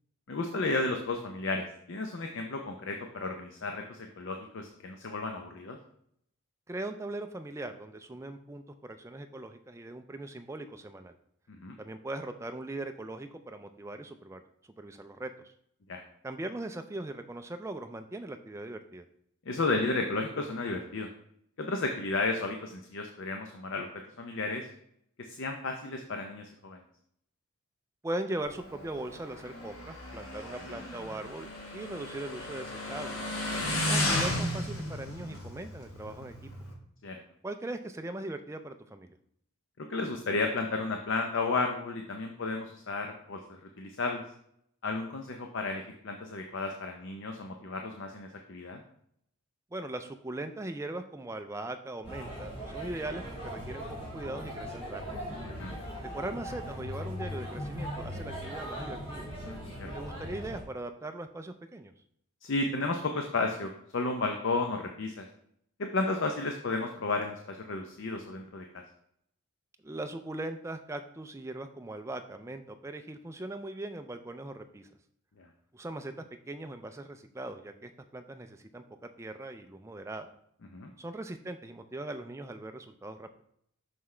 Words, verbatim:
Me gusta la idea de los juegos familiares. ¿Tienes un ejemplo concreto para organizar retos ecológicos y que no se vuelvan aburridos? Crea un tablero familiar donde sumen puntos por acciones ecológicas y den un premio simbólico semanal. Ujú. También puedes rotar un líder ecológico para motivar y supervar- supervisar los retos. Ya. Cambiar los desafíos y reconocer logros mantiene la actividad divertida. Eso del líder ecológico suena divertido. ¿Qué otras actividades o hábitos sencillos podríamos sumar a los retos familiares que sean fáciles para niños y jóvenes? Pueden llevar su propia bolsa al hacer compras, plantar una planta o árbol y reducir el uso de desechables. Estas actividades son fáciles para niños y fomentan el trabajo en equipo. Cierto. ¿Cuál crees que sería más divertida para tu familia? Creo que les gustaría plantar una planta o árbol y también podemos usar bolsas reutilizables. ¿Algún consejo para elegir plantas adecuadas para niños o motivarlos más en esa actividad? Bueno, las suculentas y hierbas como albahaca o menta son ideales porque requieren pocos cuidados y crecen rápido. Ujú. Decorar macetas o llevar un diario de crecimiento hace la actividad más divertida. ¿Te Cierto. gustaría ideas para adaptarlo a espacios pequeños? Sí, tenemos poco espacio, solo un balcón o repisas. ¿Qué plantas fáciles podemos probar en espacios reducidos o dentro de casa? Las suculentas, cactus y hierbas como albahaca, menta o perejil funcionan muy bien en balcones o repisas. Ya. Usa macetas pequeñas o envases reciclados, ya que estas plantas necesitan poca tierra y luz moderada. Ujú. Son resistentes y motivan a los niños al ver resultados rápidos.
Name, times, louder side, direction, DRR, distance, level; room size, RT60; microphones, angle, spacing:
voice 1, 0.3-5.8 11.5-11.8 15.9-16.0 19.5-21.1 21.6-23.9 24.2-24.7 25.2-26.8 37.0-37.2 39.8-44.2 44.8-48.8 55.6-55.8 59.4-59.9 62.4-65.3 65.8-68.6 80.7-80.9, left 3 dB, 55° left, 4 dB, 0.5 m, -33 dB
voice 2, 6.7-11.2 11.8-14.4 14.8-15.5 16.2-19.1 28.0-33.2 33.7-36.5 37.4-39.2 49.7-55.2 56.1-59.3 59.9-61.9 69.8-74.9 75.7-76.1 76.5-80.3 81.0-83.3, right 2 dB, 15° right, 7 dB, 0.3 m, -40 dB
Motorcycle, 28.4-36.7, left 1 dB, 70° left, 1.2 m, -34 dB
sound 1, 52.0-60.6, equal, 25° left, 1.6 m, -39 dB
5.8 x 5.7 x 3.2 m, 0.71 s
head